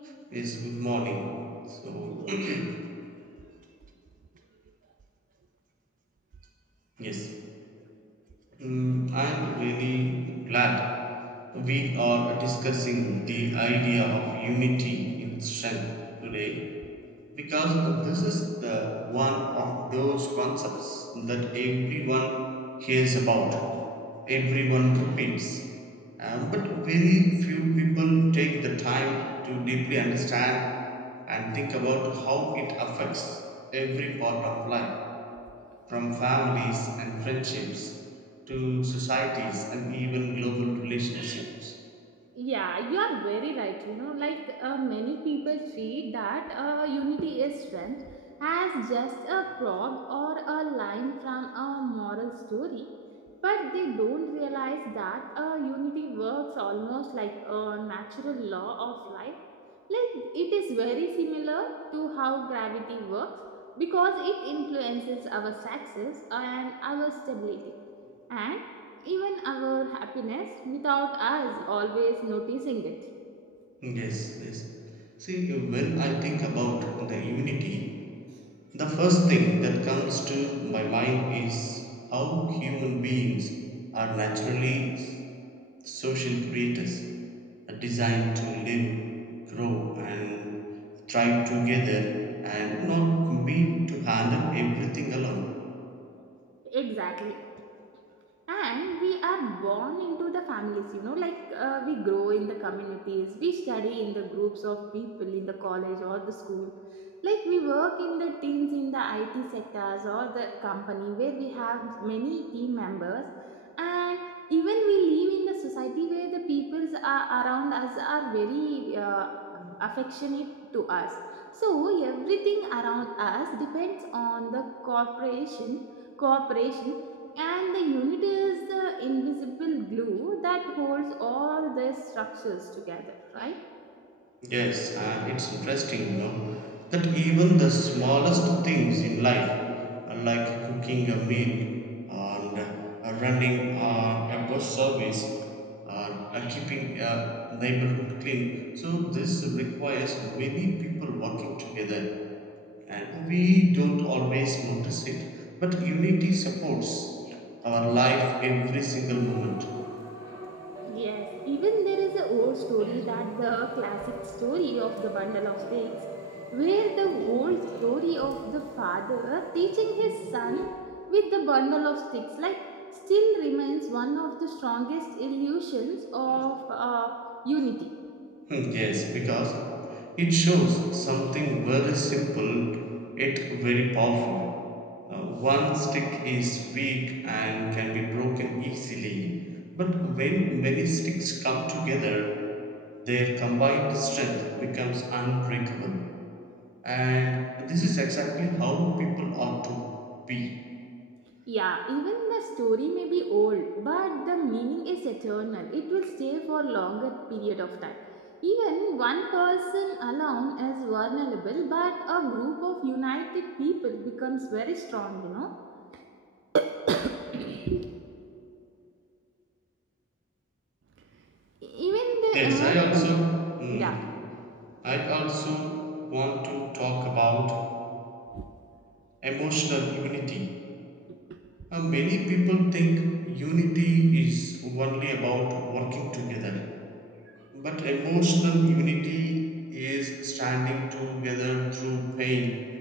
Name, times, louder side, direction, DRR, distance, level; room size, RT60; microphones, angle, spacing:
voice 1, 0.3-2.9 7.0-7.4 8.6-11.0 11.5-15.9 16.2-16.6 17.3-22.5 22.8-23.8 24.3-25.6 26.2-30.7 31.3-33.4 33.7-35.0 35.9-37.9 38.5-41.8 73.8-74.7 75.2-78.0 78.7-83.5 83.9-85.2 85.8-87.1 87.7-89.1 89.5-90.6 91.1-95.5 119.6-119.7 133.3-133.5 134.4-141.8 142.1-145.3 145.8-152.1 152.9-157.4 157.6-159.7 162.8-163.0 166.7-166.8 167.1-167.5 176.3-176.4 178.5-184.6 185.1-189.4 189.7-192.4 193.1-196.1 196.8-199.9 200.3-200.5 222.3-224.0 224.8-227.7 229.2-230.5 231.7-236.7 237.5-242.6, right 1 dB, 40° right, 3 dB, 1.0 m, -27 dB
voice 2, 42.4-48.0 48.4-52.9 53.4-59.4 59.9-63.4 63.8-67.6 68.3-68.6 69.0-73.0 96.7-97.4 98.5-106.7 107.2-113.3 113.8-119.3 119.8-125.8 126.2-127.0 127.4-133.6 160.8-165.9 166.5-170.7 171.1-172.6 173.1-177.2 177.4-177.9 201.5-208.0 208.4-215.5 215.9-216.0 216.5-217.9 221.6-223.1 223.7-224.0 228.3-228.4, right 5 dB, 60° right, 7 dB, 0.3 m, -29 dB
Melancholia Tape Loop, 159.1-170.7, equal, 20° right, 1.6 m, -40 dB
8.4 x 8.0 x 7.3 m, 2.8 s
head